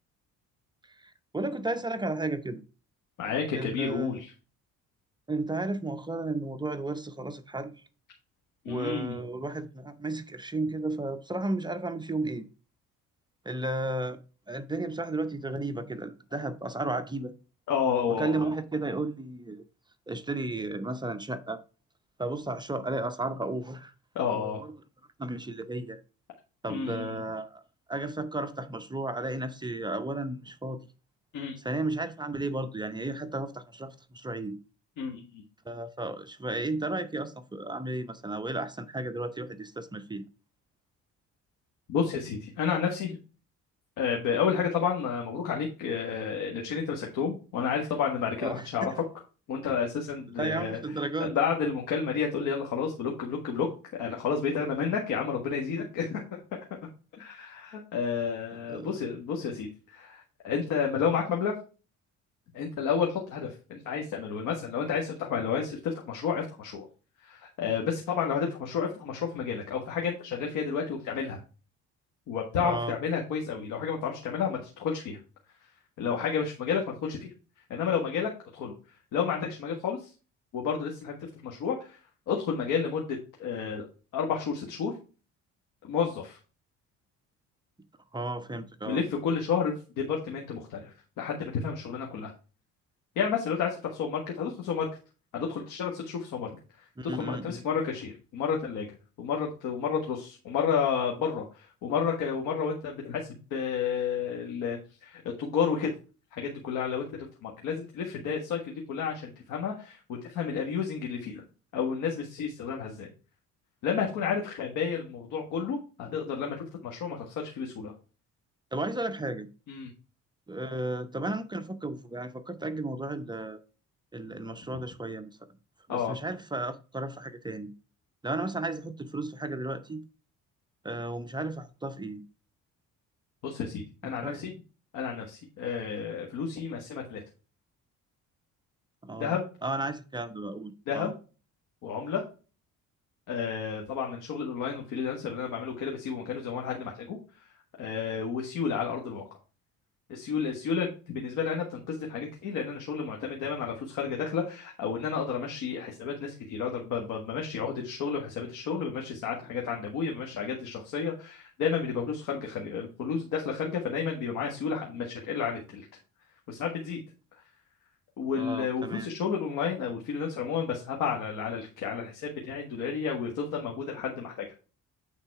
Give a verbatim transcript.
وانا كنت عايز اسالك على حاجه كده. معاك يا كبير، ال- قول. انت عارف مؤخرا ان موضوع الورث خلاص اتحل، و- امم والواحد ماسك قرشين كده، فبصراحه مش عارف اعمل فيهم ايه. ال- الدنيا بصراحه دلوقتي غريبه كده، الذهب اسعاره عجيبه. بكلم اه. واحد كده يقول لي اشتري مثلا شقه، فبص على الشقه الاقي اسعارها اوفر، اه. وبرضه إيجاراتها مش اللي هي. طب امم آه، اجي افكر افتح مشروع الاقي نفسي اولا مش فاضي، امم ثانيا مش عارف اعمل ايه برضه. يعني ايه حتى لو افتح مشروع افتح مشروع ايه؟ امم ف ف- شو- إيه انت رايك ايه اصلا في اعمل ايه مثلا، او ايه احسن حاجه دلوقتي الواحد يستثمر فيها؟ بص يا سيدي، انا عن نفسي آه، باول حاجه طبعا آه، مبروك عليك آه، القرشين اللي انت مسكتهم، وانا عارف طبعا ان بعد كده اه. محدش هيعرفك، وانت اساسا لا يا عم آه، مش للدرجه دي. بعد المكالمه دي هتقول لي يلا خلاص بلوك بلوك بلوك، انا خلاص بقيت اغنى منك يا عم، ربنا يزيدك. آه، بص بص يا سيدي، انت لو معاك مبلغ، انت الاول حط هدف انت عايز تعمله. مثلا لو انت عايز تفتح لو عايز تفتح مشروع، افتح مشروع. آه، بس طبعا لو هتفتح مشروع، افتح مشروع في مجالك او في حاجه انت شغال فيها دلوقتي وبتعملها وبتعرف اه. تعملها كويس قوي. لو حاجه ما بتعرفش تعملها ما تدخلش فيها، لو حاجه مش في مجالك ما تدخلش فيها. انما لو مجالك ادخله. لو ما عندكش مجال خالص وبرضه لسه حابب تفتح مشروع، ادخل مجال لمده آه، اربع شهور ست شهور موظف، اه فهمتك اه. لف كل شهر في ديبارتمنت مختلف لحد ما تفهم الشغلانه كلها. يعني مثلا لو انت عايز تفتح سوبر ماركت، هتدخل سوبر ماركت، هتدخل تشتغل ست شهور في سوبر ماركت، م- تدخل م- م- م. تمسك مره كاشير ومره ثلاجه ومره ومره ترص ومره بره ومره ك... ومره وانت بتحاسب آه، ال- التجار وكده. الحاجات دي كلها لو انت تفتح ماركت لازم تلف الدايت سايكل دي كلها عشان تفهمها وتفهم الابيوزنج اللي فيها او الناس بتسيء استخدامها ازاي. لما هتكون عارف خبايا الموضوع كله هتقدر لما تفتح مشروع ما تخسرش فيه بسهوله. طب عايز اقول لك حاجه. امم آه طب انا ممكن افكر في- يعني فكرت اجل موضوع ال- ال- المشروع ده شويه مثلا، بس اه. مش عارف اخد قرار في حاجه تاني. لو انا مثلا عايز احط الفلوس في حاجه دلوقتي، آه ومش عارف احطها في ايه. بص يا سيدي، انا عن نفسي انا عن نفسي آه فلوسي مقسمه ثلاثه: ذهب اه اه انا عايز الكلام ده بقول ذهب اه. وعمله. آه طبعا من شغل الاونلاين والفريلانسر اللي انا بعمله كده بسيبه مكانه زي ما هو لحد ما احتاجه. آه وسيوله على ارض الواقع. السيوله السيوله بالنسبه لي انا بتنقذني في حاجات كتير، لان انا شغلي معتمد دايما على فلوس خارجه داخله، او ان انا اقدر امشي حسابات ناس كتير، اقدر ب- ب- بمشي عقده الشغل وحسابات الشغل، بمشي ساعات حاجات عند ابويا، بمشي حاجات الشخصيه. دايما بتبقى فلوس خارجه خارجه فلوس داخله خارجه، فدايما بيبقى معايا سيوله مش هتقل عن التلت، وساعات بتزيد. وال... اه وفلوس تمام. الشغل الاونلاين او الفريلانسر عموما بسحبها على على الك- على الحساب بتاعي الدولاري، وتفضل موجوده لحد ما احتاجها.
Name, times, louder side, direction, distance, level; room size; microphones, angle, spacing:
voice 1, 0.9-2.6 3.6-4.2 5.3-7.8 8.7-12.4 13.4-14.2 14.5-17.3 18.1-19.6 20.1-21.6 22.2-23.9 24.3-24.7 25.2-26.0 26.6-27.6 27.9-30.8 31.6-34.6 35.7-40.2 48.4-48.7 50.4-51.4 58.7-59.0 72.6-72.9 88.1-89.1 97.0-97.6 118.7-119.5 120.5-123.6 124.1-125.3 125.9-127.7 128.2-130.0 130.8-132.2 134.2-134.4 139.0-141.1 168.3-169.1, right 2 dB, 15° right, 0.7 m, -33 dB
voice 2, 3.2-4.3 8.6-9.2 17.7-18.5 24.1-24.6 26.7-27.2 31.3-31.6 35.0-35.4 41.9-43.2 44.0-48.9 49.5-50.8 51.2-53.7 54.0-56.2 57.2-61.6 62.5-66.8 67.2-71.4 72.3-75.2 76.0-77.3 77.7-78.7 79.1-80.1 80.5-81.2 81.4-82.0 82.3-83.0 83.4-83.9 84.1-84.9 85.8-86.4 88.8-92.3 93.1-94.9 95.3-96.5 96.8-98.9 99.2-105.9 106.3-111.4 111.7-113.1 113.8-116.6 116.8-117.9 119.7-119.9 125.9-126.2 133.4-134.5 134.9-137.2 139.2-139.4 140.9-141.1 141.8-142.2 143.3-147.2 147.8-149.2 150.1-165.9 166.5-167.0 168.2-174.5, left 6 dB, 85° left, 1.6 m, -31 dB
8.8 x 4.0 x 4.7 m
cardioid pair, 100°, 31 cm